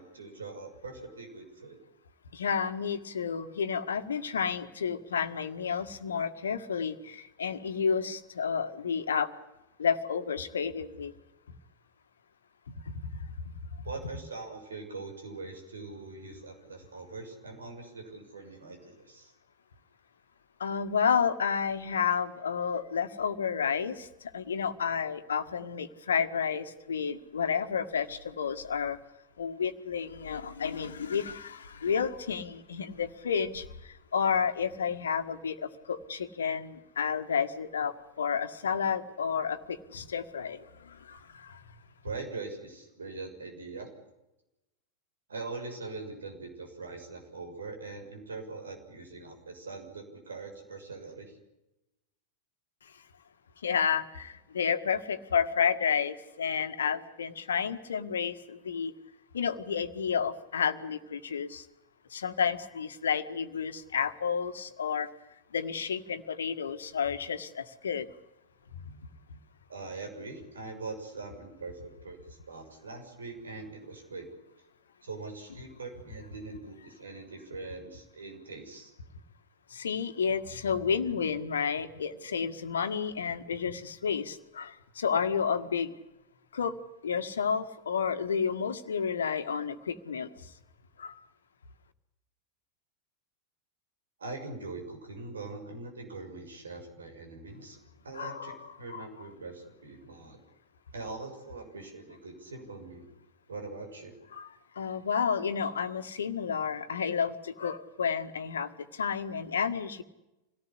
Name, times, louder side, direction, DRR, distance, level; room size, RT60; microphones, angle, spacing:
voice 1, 0.0-1.8 13.8-19.3 42.0-43.9 45.3-51.4 69.7-74.3 75.0-78.9 94.2-97.8 98.0-100.4 100.9-103.1 103.5-104.1, right 3 dB, 70° right, 5 dB, 6.4 m, -42 dB
voice 2, 2.3-9.3 9.8-11.1 12.9-13.3 20.6-24.1 24.3-29.0 29.4-41.6 53.6-58.9 59.3-61.7 62.1-65.1 65.5-68.1 68.7-69.0 79.7-85.9 86.5-86.8 87.0-90.3 91.0-91.1 98.1-99.1 104.3-110.0, left 6 dB, 70° left, 10 dB, 1.7 m, -31 dB
26.5 x 18.0 x 10.0 m, 0.96 s
figure-of-eight pair, 90°, 0 cm